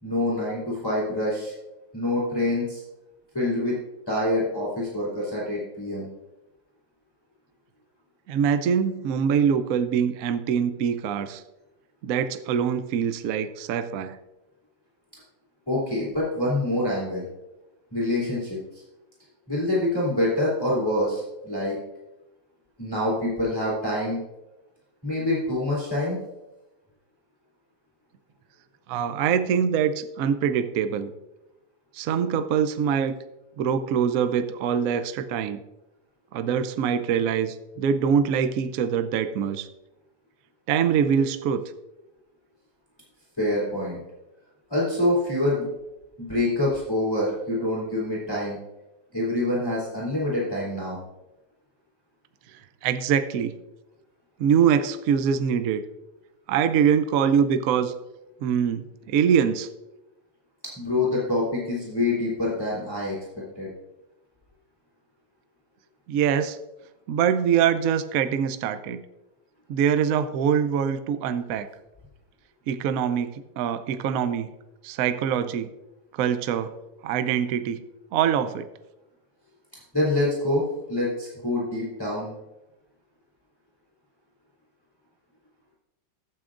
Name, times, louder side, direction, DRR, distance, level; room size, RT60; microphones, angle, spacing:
voice 1, 0.0-1.5 1.9-2.8 3.3-3.8 4.1-6.1 15.7-17.3 17.9-18.6 19.5-21.8 22.8-24.2 25.0-26.2 43.4-44.0 44.7-45.7 46.2-48.6 49.1-51.0 60.8-63.2 63.6-63.7 79.9-80.6 80.9-82.3, left 1 dB, 10° left, -7 dB, 2.7 m, -26 dB
voice 2, 8.3-11.4 12.0-14.2 28.9-31.1 31.9-33.2 33.6-35.6 36.3-39.7 40.7-41.6 52.8-53.6 54.4-55.8 56.5-57.9 58.4-59.7 66.1-66.6 67.1-69.0 69.7-71.7 72.7-74.5 74.8-75.7 76.1-76.7 77.0-77.8 78.1-78.7, right 7 dB, 70° right, 10 dB, 0.9 m, -24 dB
12.5 x 8.5 x 2.5 m, 0.96 s
omnidirectional pair, 2.0 m